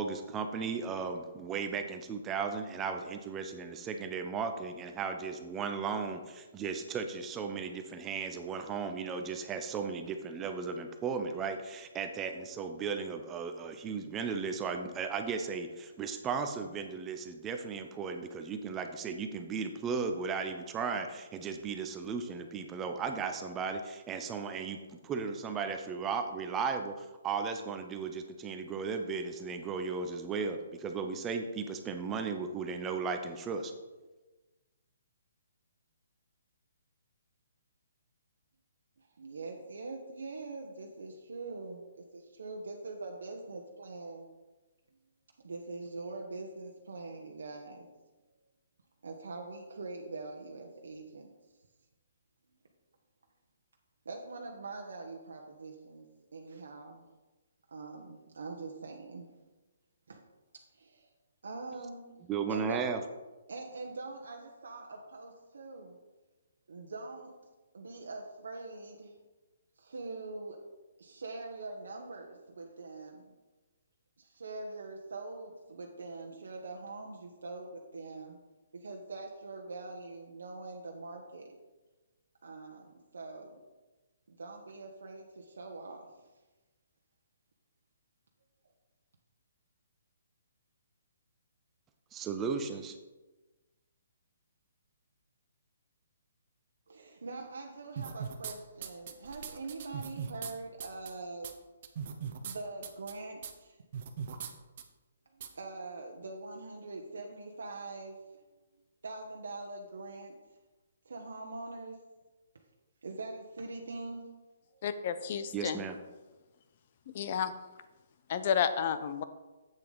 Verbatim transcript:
This company uh, way back in two thousand, and I was interested in the secondary marketing and how just one loan just touches so many different hands in one home, you know, just has so many different levels of employment, right, at that. And so building a, a, a huge vendor list, or I, I guess a responsive vendor list, is definitely important, because you can, like you said, you can be the plug without even trying and just be the solution to people. Oh, I got somebody, and someone, and you put it on somebody that's reliable, all that's going to do is just continue to grow their business and then grow yours as well. Because what we say, people spend money with who they know, like, and trust. Yes, yes, yes. This is true. This is true. This is a business plan. This is your business plan, you guys. That's how we create value as agents. That's one of my value propositions, anyhow. Um, I'm just saying. Um, Good one to have. And, and don't, I just saw a post too. Don't be afraid to share your numbers with them. Share your solds with them. Share the homes you sold with them, because that's your value, knowing the market. Um, so don't be afraid to show off. Solutions. Now, I do have a question. Has anybody heard of the grant, uh, the one hundred seventy-five thousand dollars grant to homeowners? Is that a city thing? City of Houston. Yes, ma'am. Yeah. I did a um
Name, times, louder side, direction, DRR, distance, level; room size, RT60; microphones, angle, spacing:
voice 1, 0.0-33.7 62.3-63.0 92.1-93.0 115.5-116.0, right 5 dB, 15° right, 6 dB, 0.5 m, -36 dB
voice 2, 39.0-44.3 45.4-47.9 49.0-51.3 52.5-52.6 54.0-56.1 56.3-57.0 57.7-59.3 60.1-60.2 60.7-61.1 61.4-62.2 62.5-62.9 63.5-66.0 66.7-67.4 67.7-69.2 69.8-70.6 71.0-73.4 74.2-78.4 78.7-81.6 82.4-83.6 84.3-86.1 96.9-101.5 102.4-103.8 105.3-108.2 109.0-110.4 111.0-112.0 113.0-114.2 114.7-114.8, right 3 dB, 80° right, 1 dB, 1.1 m, -43 dB
sound 1, 98.0-98.5 98.8-100.5 100.8-101.1 101.4-101.5 101.8-102.5 102.8-103.1 103.4-103.5 103.9-104.5 104.8-104.9 105.4-105.5, right 7 dB, 45° right, 0.9 m, -39 dB
voice 3, 114.8-115.8 117.1-117.5 118.3-119.2, left 8 dB, 40° left, 12 dB, 0.6 m, -31 dB
8.0 x 7.3 x 4.0 m, 1.2 s
hypercardioid pair, 160°, 0 cm